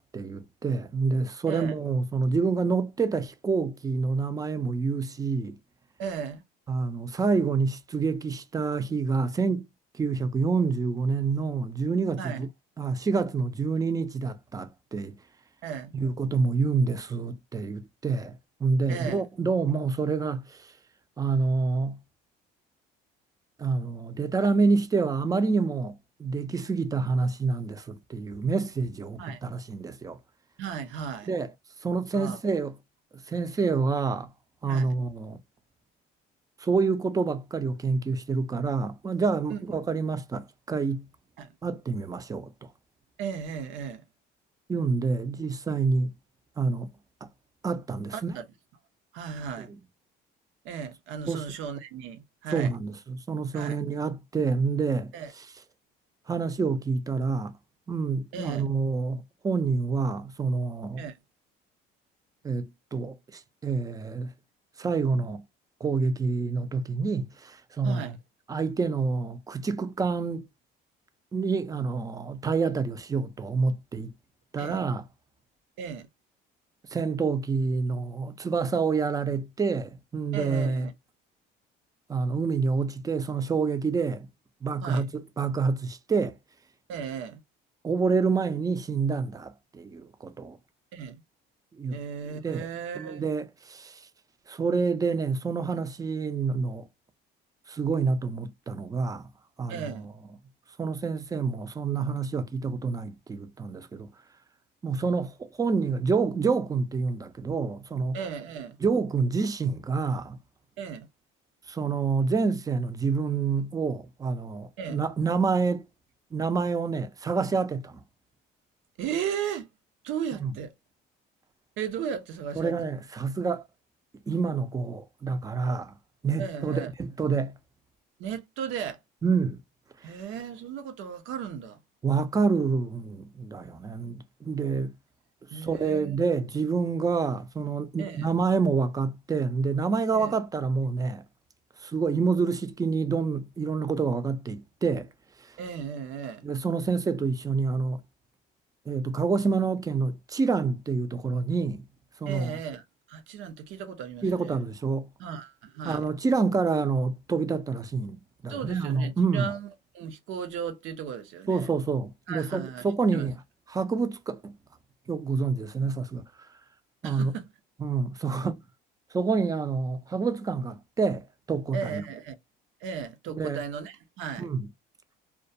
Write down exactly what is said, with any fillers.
って言って、で、それええ、もその自分が乗ってた飛行機の名前も言うし、ええ、あの最後に出撃した日がせんきゅうひゃくよんじゅうごねんのじゅうにがつじゅはい、あしがつのじゅうににちだったってええ、いうことも言うんですって言って、ほんでどう、えどうもそれがあのあのでたらめにしてはあまりにもできすぎた話なんですっていうメッセージを送はい、ったらしいんですよ。はい、はい。で、その先あ、生、先生はあはい。のそういうことばっかりを研究してるから、まあ、じゃあうん、分かりました、一回はい。会ってみましょうとええ、ええ、ええ。言うんで、実際にあのあ会ったんであすね。ったんですか？はい、はい。ええ、あの、そうしその少年に。はい、そうなんです。その少はい。年に会って、んで、ええ、話を聞いたら、うん、あええ、の本人はその、ええ、えっと、しえー最後の攻撃の時に、そのはい、相手の駆逐艦にあの体当たりをしようと思っていったええ、ら、ええ、戦闘機の翼をやられて、んええ、で、ええ、あの海に落ちて、その衝撃で爆はい、発、爆発して、ええ、溺れる前に死んだんだっていうことをええ、言って、んええ、で、それでね、その話のすごいなと思ったのが、あええ、の、その先生もそんな話は聞いたことないって言ったんですけど、もうその本人がジョー、ジョー君って言うんだけど、そのええ、ジョー君自身がええ、その前世の自分をあのええ、な名前名前をね探し当てたの。ええ、どうやっうん、てえ、どうやって探し当てた？それがね、さすが今の子だからネえットでネえ、ええ、ットで、ネットで。うん、へえ、そんなことわかるんだ。わかるんだよね。で、へそれえ、で自分がそのええ、名前も分かって、で名前が分かええ、ったらもうね、すごい芋づる式にどんいろんなことが分かっていって、ええ、ええ、でその先生と一緒にあの、えーと、鹿児島の県の知覧っていうところに、そええ、えのえ、あちらんって聞いたことありま聞いたことあるすね。でしょ。はい、あのはい。知覧からあの飛び立ったらしいんだよね。そうですあの、よね。治うん、安飛行場っていうところですよそうそうね。そう。で、はい、そ、はい、そこに知ってます。博物館、よくご存知ですね、さすが。あの、うん、そこ、そこにあの博物館があって、特攻ええ、隊の。ええ、ええ、特攻で、隊のね。はい。うん。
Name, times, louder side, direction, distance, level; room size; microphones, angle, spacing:
voice 1, 0.0-5.6 6.7-9.7 10.0-12.5 12.8-15.2 15.9-20.7 21.2-22.0 23.6-30.2 31.3-31.5 31.8-32.7 33.3-34.3 34.6-35.4 36.6-41.1 41.6-42.5 44.7-46.1 46.6-46.9 47.2-47.3 47.6-48.4 49.6-49.7 51.3-51.4 52.5-55.1 56.3-57.5 57.9-61.0 62.4-64.3 64.8-65.4 65.8-68.2 68.5-70.5 71.3-74.1 74.5-75.0 76.9-80.9 82.1-84.3 84.6-86.4 87.8-90.6 91.8-92.0 92.4-92.7 93.0-94.0 94.5-96.9 97.7-99.3 99.6-100.1 100.8-104.1 104.8-108.2 108.8-110.4 111.7-115.8 116.3-118.0 120.4-120.5 122.6-123.6 124.3-125.9 126.2-127.5 129.2-129.6 132.0-134.9 135.5-141.2 141.8-145.1 145.4-145.5 146.4-148.0 148.9-151.8 152.2-152.5 154.2-155.1 155.8-159.5 161.5-163.4 163.7-164.5 165.1-166.2 167.0-167.3 167.8-168.6 169.1-172.0 173.3-173.6 174.4-174.7, right 4 dB, 20° right, 0.4 m, -27 dB
voice 2, 6.0-6.4 12.2-12.4 15.6-15.9 18.9-19.2 29.2-29.4 30.6-31.3 32.1-32.4 34.6-34.9 39.5-39.6 41.4-41.5 43.2-44.0 48.1-48.4 49.1-49.7 50.6-52.7 53.5-53.8 55.1-55.3 58.3-58.7 61.0-61.1 67.8-68.2 74.6-74.8 75.8-76.1 80.3-80.9 84.8-85.1 86.9-87.4 90.9-91.2 91.9-93.3 99.7-100.1 108.1-108.8 110.8-111.1 114.8-115.0 119.0-119.7 120.0-120.7 121.8-122.7 126.4-126.9 128.2-129.0 130.0-131.8 135.5-136.2 138.0-138.3 140.1-140.3 145.6-146.5 152.3-152.8 153.1-154.6 155.2-156.1 158.5-159.7 159.9-161.7 162.3-162.8 163.1-163.3 167.0-167.5 171.7-172.3 172.8-174.5, right 7 dB, 75° right, 0.7 m, -35 dB
2.2 x 2.2 x 2.6 m
cardioid pair, 105°, 20 cm